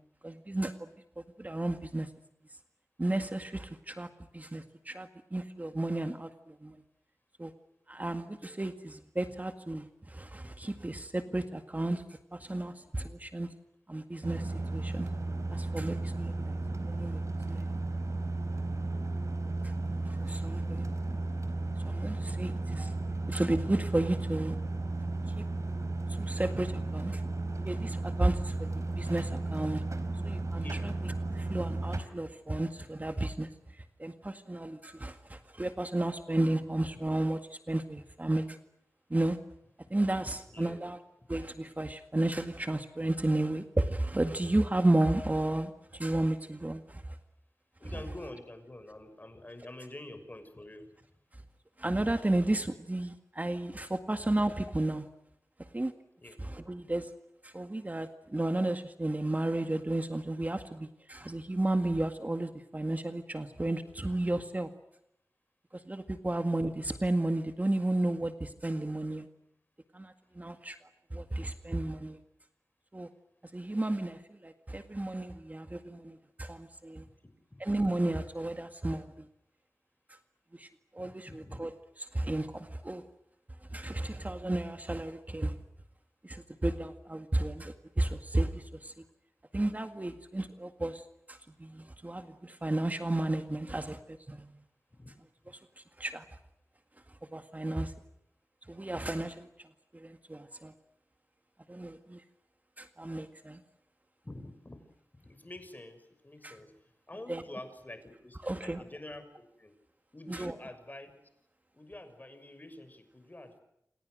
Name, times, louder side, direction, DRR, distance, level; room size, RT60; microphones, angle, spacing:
voice 1, 0.2-2.1 3.0-6.8 7.4-7.5 7.9-12.0 12.3-13.5 13.9-15.1 15.5-16.6 16.9-17.2 17.5-17.7 19.6-19.7 20.0-20.8 21.8-22.9 23.3-24.6 25.4-25.5 26.1-27.2 27.6-29.8 30.2-33.5 33.8-38.6 39.1-39.4 39.9-41.0 41.3-47.2 51.8-55.1 55.6-55.9 56.4-57.1 57.4-64.7 65.7-69.3 69.9-72.2 72.9-73.1 73.5-77.0 77.6-79.3 80.5-80.7 80.9-81.7 82.0-83.0 83.7-85.6 86.2-88.9 89.5-91.0 91.3-94.6 95.8-96.3 97.2-97.9 98.7-99.5 99.9-100.7 101.7-102.2 102.8-103.6 106.4-106.6 107.3-107.4 108.4-108.8 110.3-110.6, right 1 dB, 30° right, 7 dB, 1.9 m, -33 dB
sound 1, 14.2-32.0, right 2 dB, 65° right, 4.5 m, -34 dB
voice 2, 22.2-22.5 30.6-30.8 40.5-40.8 47.8-50.9 56.2-56.4 63.6-63.7 77.2-77.3 81.0-81.7 94.9-95.1 104.2-104.8 105.2-106.7 107.1-109.7 110.1-111.1 111.7-113.6, left 1 dB, 30° left, 9 dB, 6.3 m, -47 dB
29.5 x 27.5 x 6.5 m, 0.80 s
wide cardioid pair, 80°, 6 cm